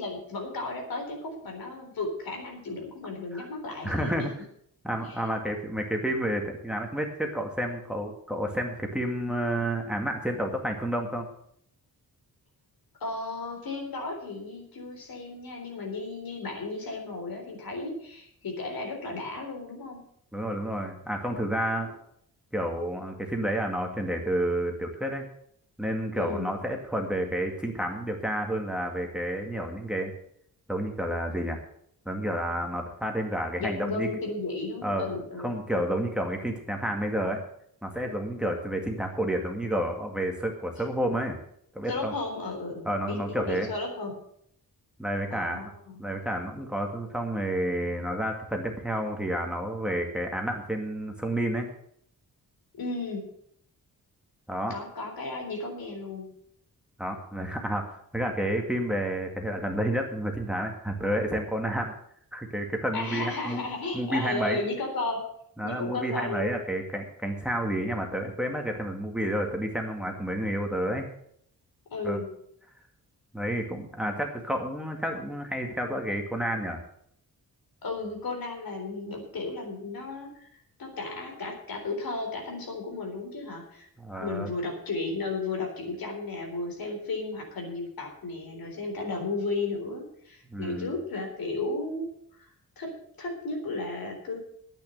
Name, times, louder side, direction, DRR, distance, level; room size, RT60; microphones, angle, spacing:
voice 1, 0.0-4.3 5.0-5.1 13.0-20.0 26.1-26.5 33.6-35.5 41.9-44.2 45.3-46.0 52.8-53.3 54.7-56.3 62.9-65.2 65.6-66.5 71.9-72.3 77.8-80.5 80.8-83.9 84.2-92.1 92.4-94.4, left 3 dB, 70° left, 2 dB, 4.0 m, -34 dB
voice 2, 3.8-4.3 4.8-11.3 20.3-21.9 22.5-25.3 25.8-30.1 30.7-31.6 32.1-34.1 34.8-35.1 35.4-37.4 37.8-41.4 41.7-42.1 42.9-43.7 45.0-45.6 46.0-51.7 54.5-54.8 57.0-61.9 62.3-63.7 63.9-64.6 65.6-71.1 72.0-72.2 73.3-76.8 84.0-84.5 90.5-90.9, right 1 dB, 5° right, 2 dB, 2.0 m, -30 dB
10.0 x 9.0 x 7.9 m, 0.69 s
wide cardioid pair, 110°, 37 cm